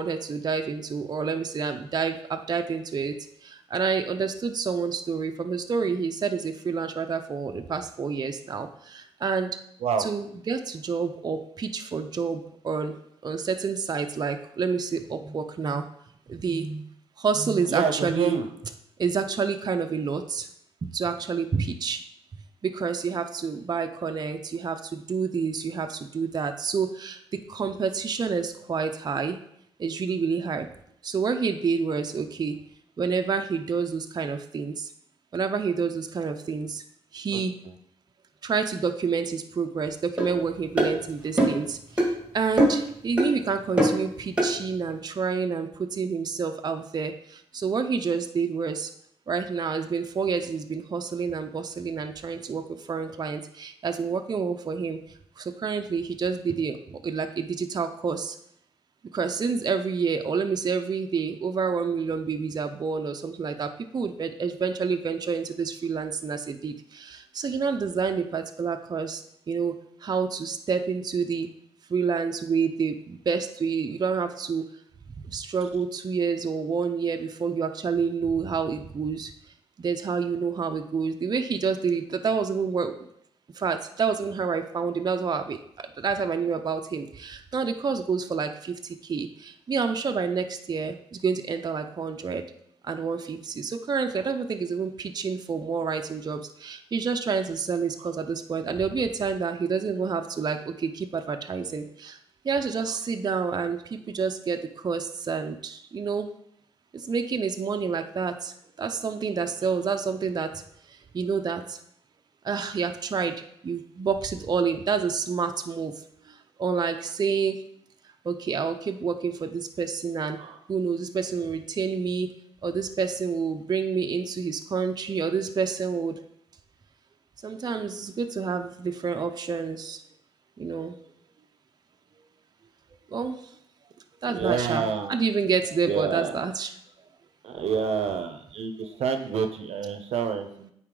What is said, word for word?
wanted to dive into, or let me say, I'm dive. I've dived into it, and I understood someone's story. From the story, he said he's a freelance writer for the past four years now, and Wow. to get a job or pitch for job on on certain sites like let me say Upwork now, the hustle is Yeah, I could hear actually you. is actually kind of a lot to actually pitch because you have to buy connect, you have to do this, you have to do that. So the competition is quite high. It's really, really high. So what he did was okay, whenever he does those kind of things, whenever he does those kind of things, he Okay. try to document his progress, document what he learned in these things. And he knew he can't continue pitching and trying and putting himself out there. So what he just did was right now, it's been four years he's been hustling and bustling and trying to work with foreign clients. It has been working well for him. So currently he just did a, like a digital course because since every year, or let me say every day, over one million babies are born or something like that, people would ve- eventually venture into this freelancing as a did. So you know, design a particular course, you know, how to step into the freelance way, the best way. You don't have to struggle two years or one year before you actually know how it goes. That's how you know how it goes. The way he just did it, that, that was even what in fact, that wasn't how I found him. That's how I that's how I knew about him. Now the course goes for like fifty k. Me, I'm sure by next year it's going to enter like one hundred and one fifty. So currently, I don't even think he's even pitching for more writing jobs. He's just trying to sell his course at this point, and there'll be a time that he doesn't even have to like okay keep advertising. He has to just sit down and people just get the costs and you know it's making his money like that. That's something that sells. That's something that you know that ah, you have tried, you've boxed it all in. That's a smart move. Unlike saying, okay, I'll keep working for this person and who knows, this person will retain me or this person will bring me into his country or this person would. Sometimes it's good to have different options, you know. Well, that's that sharp. I Yeah. didn't even get to there, but that's Yeah. that. Yeah. You start getting, I understand what you're saying.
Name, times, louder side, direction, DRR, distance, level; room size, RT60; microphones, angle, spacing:
voice 1, 0.0-9.6 10.0-12.9 13.2-15.9 16.3-16.9 17.2-18.4 19.0-20.5 20.8-22.0 22.6-29.4 29.8-30.7 31.0-32.6 33.0-34.9 35.3-36.8 37.1-37.6 38.4-48.9 49.3-55.0 55.4-58.4 59.1-69.7 70.0-71.5 71.9-74.7 75.2-79.3 79.8-83.0 83.5-92.4 92.8-102.2 102.4-106.3 106.9-110.6 110.9-111.8 112.4-117.6 118.2-120.4 120.7-122.3 122.6-126.2 127.4-130.0 130.6-131.0 133.1-133.4 134.2-136.7, right 5 dB, 40° right, 6 dB, 0.6 m, -28 dB
voice 2, 17.7-18.4 37.3-37.4 120.4-120.6 134.3-135.2 135.9-136.3 137.4-140.7, right 6 dB, 80° right, 8 dB, 0.7 m, -28 dB
sound 1, 40.2-40.3 40.8-40.9 41.4-41.6 42.0-42.1 42.6-42.9 43.2-43.3 43.8-44.0 44.4-44.5, right 1 dB, 10° right, 2.1 m, -21 dB
9.2 x 4.1 x 3.8 m, 0.71 s
cardioid pair, 90°, 11 cm